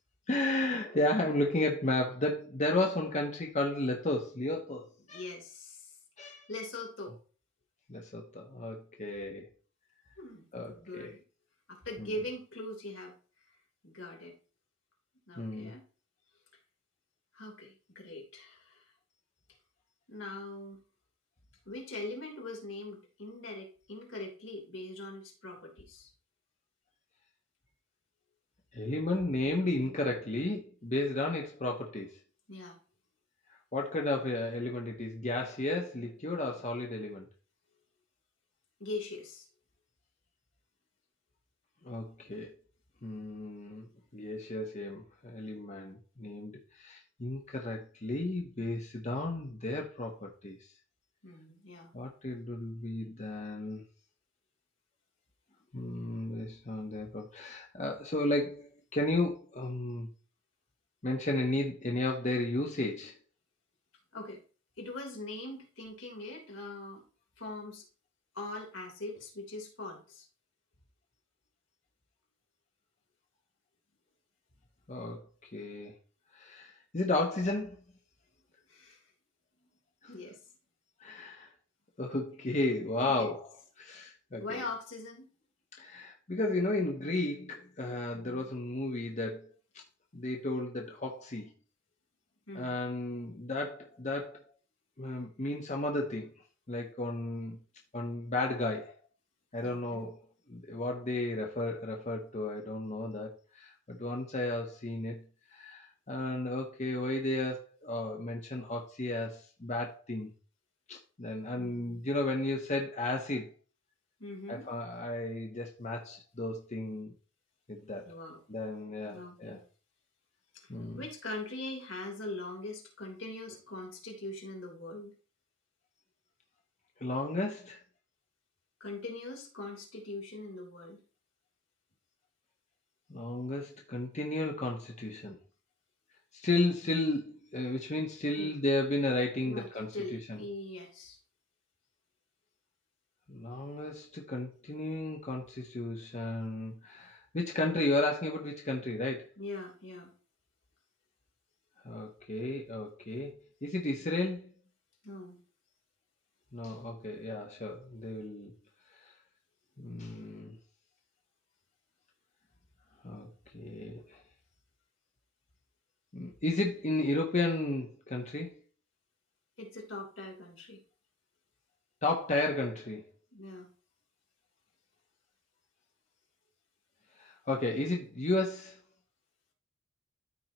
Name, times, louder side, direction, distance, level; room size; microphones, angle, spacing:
voice 1, 0.3-5.2 6.2-6.4 7.9-9.5 10.5-11.1 12.0-12.1 15.4-15.7 28.7-32.1 33.7-37.3 41.8-42.5 43.0-43.9 44.1-46.5 46.8-50.7 51.9-53.8 55.7-60.1 61.0-63.1 74.9-75.2 75.5-75.9 76.3-77.8 81.0-81.5 82.0-83.4 83.8-84.6 85.7-89.5 90.1-91.5 92.5-94.4 95.0-96.3 96.7-97.6 97.9-98.9 99.5-100.2 100.5-105.2 105.5-110.3 110.9-113.5 114.5-117.1 117.7-118.1 118.5-119.6 120.7-121.0 127.0-127.8 133.1-135.4 136.3-140.4 143.3-149.3 151.8-154.5 156.5-158.5 159.0-159.1 159.8-160.6 163.0-163.3 163.5-164.2 166.1-168.6 172.0-173.0 177.2-178.8, left 2 dB, 40° left, 1.1 m, -33 dB
voice 2, 5.1-5.9 6.2-7.2 10.2-11.2 11.7-13.2 13.8-14.4 15.3-15.8 17.3-18.8 20.1-20.8 21.7-26.1 32.5-32.8 38.8-39.5 51.2-51.9 64.1-64.4 64.8-67.1 67.4-67.9 68.3-70.3 78.7-79.0 80.1-80.4 82.5-82.7 83.0-83.3 84.4-85.3 88.1-88.5 92.5-92.7 99.6-100.0 111.6-112.0 114.2-114.7 118.0-118.4 119.0-119.6 120.5-120.7 121.0-125.1 128.8-131.0 138.4-138.6 139.4-139.7 139.9-141.2 149.4-150.1 155.0-155.4 169.6-170.8 173.3-173.7, left 2 dB, 80° left, 3.5 m, -42 dB
13.5 x 4.6 x 3.0 m
head